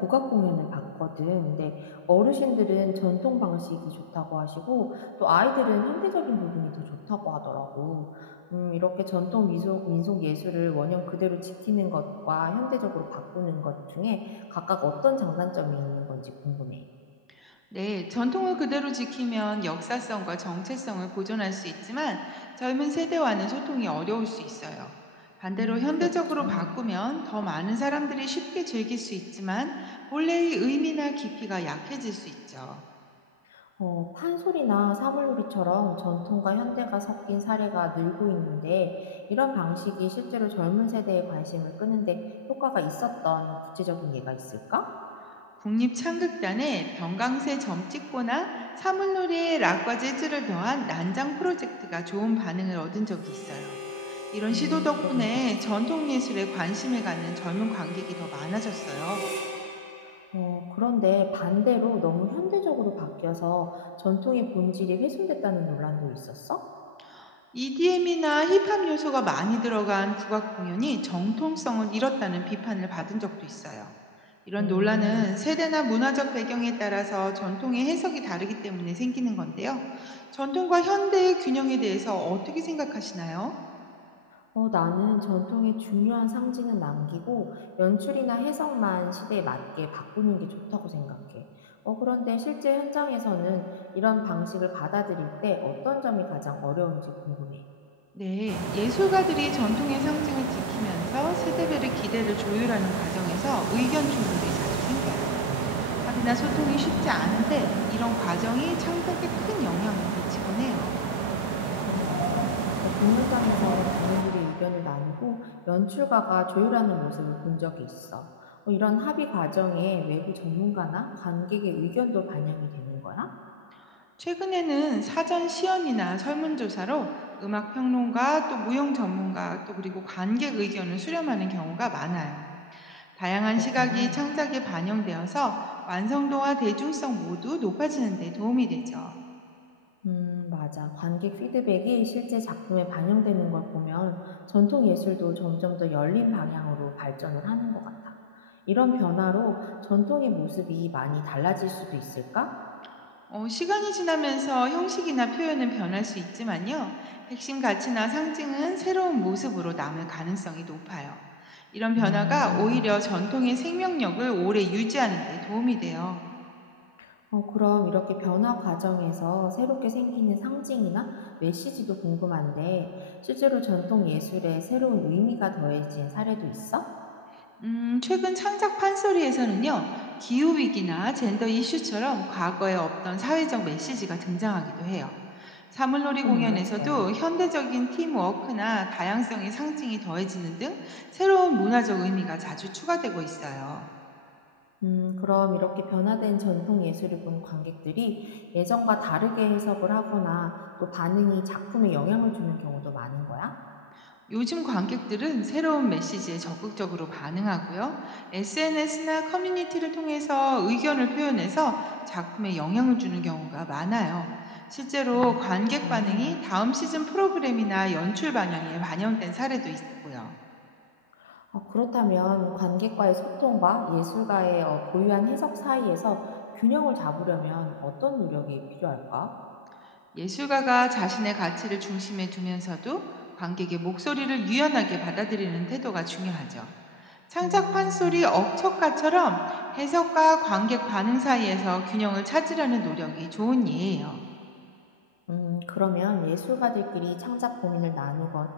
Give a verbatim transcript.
국악 공연을 봤거든. 근데 어르신들은 전통 방식이 좋다고 하시고 또 아이들은 현대적인 부분이 더 좋다고 하더라고. 음, 이렇게 전통 미속, 민속 예술을 원형 그대로 지키는 것과 현대적으로 바꾸는 것 중에 각각 어떤 장단점이 있는 건지 궁금해. 네, 전통을 그대로 지키면 역사성과 정체성을 보존할 수 있지만 젊은 세대와는 소통이 어려울 수 있어요. 반대로 음, 현대적으로 그렇겠다. 바꾸면 더 많은 사람들이 쉽게 즐길 수 있지만 본래의 의미나 깊이가 약해질 수 있죠. 어, 판소리나 사물놀이처럼 전통과 현대가 섞인 사례가 늘고 있는데 이런 방식이 실제로 젊은 세대의 관심을 끄는데 효과가 있었던 구체적인 예가 있을까? 국립창극단의 병강세 점찍고나 사물놀이에 락과 재즈를 더한 난장 프로젝트가 좋은 반응을 얻은 적이 있어요. 이런 시도 음, 덕분에 들어봐야겠다. 전통 예술에 관심을 갖는 젊은 관객이 더 많아졌어요. 어, 그런데 반대로 너무 현대적으로 바뀌어서 전통의 본질이 훼손됐다는 논란도 있었어? 이디엠이나 힙합 요소가 많이 들어간 국악 공연이 정통성을 잃었다는 비판을 받은 적도 있어요. 이런 음, 논란은 세대나 문화적 배경에 따라서 전통의 해석이 다르기 때문에 생기는 건데요. 전통과 현대의 균형에 대해서 어떻게 생각하시나요? 어, 나는 전통의 중요한 상징은 남기고 연출이나 해석만 시대에 맞게 바꾸는 게 좋다고 생각해. 어, 그런데 실제 현장에서는 이런 방식을 받아들일 때 어떤 점이 가장 어려운지 궁금해. 네, 예술가들이 전통의 상징을 지키면서 세대별의 기대를 조율하는 과정에서 의견 충돌이 자주 생겨요. 합의나 소통이 쉽지 않은데 이런 과정이 창작에 큰 영향을 미치곤 해요. 어, 공연장에서 부모들이 의견을 나누고 연출가가 조율하는 모습을 본 적이 있어. 어, 이런 합의 과정에 외부 전문가나 관객의 의견도 반영이 되는 거야? 최근에는 사전 시연이나 설문조사로 음악 평론가 또 무용 전문가 또 그리고 관객 의견을 수렴하는 경우가 많아요. 다양한 시각이 그렇구나. 창작에 반영되어서 완성도와 대중성 모두 높아지는 데 도움이 되죠. 음, 맞아. 관객 피드백이 실제 작품에 반영되는 걸 보면 전통 예술도 점점 더 열린 방향으로 발전을 하는 것 같아. 이런 변화로 전통의 모습이 많이 달라질 수도 있을까? 어, 시간이 지나면서 형식이나 표현은 변할 수 있지만요. 핵심 가치나 상징은 새로운 모습으로 남을 가능성이 높아요. 이런 변화가 음, 오히려 전통의 생명력을 오래 유지하는 데 도움이 돼요. 어, 그럼 이렇게 변화 과정에서 새롭게 생기는 상징이나 메시지도 궁금한데, 실제로 전통 예술에 새로운 의미가 더해진 사례도 있어? 음, 최근 창작 판소리에서는요, 기후위기나 젠더 이슈처럼 과거에 없던 사회적 메시지가 등장하기도 해요. 사물놀이 음, 공연에서도 맞아. 현대적인 팀워크나 다양성의 상징이 더해지는 등 새로운 문화적 의미가 자주 추가되고 있어요. 음, 그럼 이렇게 변화된 전통 예술을 본 관객들이 예전과 다르게 해석을 하거나 또 반응이 작품에 영향을 주는 경우도 많은 거야? 요즘 관객들은 새로운 메시지에 적극적으로 반응하고요. 에스엔에스나 커뮤니티를 통해서 의견을 표현해서 작품에 영향을 주는 경우가 많아요. 실제로 음, 관객 그렇구나. 반응이 다음 시즌 프로그램이나 연출 방향에 반영된 사례도 있고요. 어, 그렇다면 관객과의 소통과 예술가의 어, 고유한 해석 사이에서 균형을 잡으려면 어떤 노력이 필요할까? 예술가가 자신의 가치를 중심에 두면서도 관객의 목소리를 유연하게 받아들이는 태도가 중요하죠. 창작 판소리 음, 억척가처럼 해석과 관객 반응 사이에서 균형을 찾으려는 노력이 좋은 예예요. 음, 그러면 예술가들끼리 창작 고민을 나누건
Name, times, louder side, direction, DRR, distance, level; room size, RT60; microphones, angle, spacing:
voice 1, 0.0-16.8 25.6-26.1 26.4-26.7 33.5-42.2 42.5-44.9 54.5-55.4 60.3-66.6 74.6-75.3 84.6-91.4 91.9-93.6 93.9-97.6 106.7-107.1 111.9-123.3 133.8-134.2 140.0-148.1 148.7-152.5 162.0-162.9 167.3-176.8 186.2-187.1 194.8-203.5 215.1-215.3 215.8-216.4 221.2-226.2 226.6-229.3 237.4-238.2 245.3-248.5, left 8 dB, 80° left, 10 dB, 0.3 m, -27 dB
voice 2, 17.4-24.9 25.4-32.8 45.6-53.8 54.1-59.2 67.1-73.9 74.5-83.5 98.1-105.3 105.7-111.0 124.2-127.1 127.4-132.4 132.7-135.5 135.9-139.2 153.3-161.2 161.4-166.2 177.6-185.1 185.4-193.9 204.0-219.8 220.0-220.4 230.1-233.0 233.4-236.7 237.0-244.2, left 1 dB, ahead, 4 dB, 0.5 m, -27 dB
Harmonica, 53.1-59.5, left 2 dB, 25° right, 1.6 m, -37 dB
sound 1, 98.5-114.2, right 6 dB, 55° right, 0.8 m, -29 dB
9.3 x 8.0 x 3.1 m, 2.7 s
hypercardioid pair, 120°, 0 cm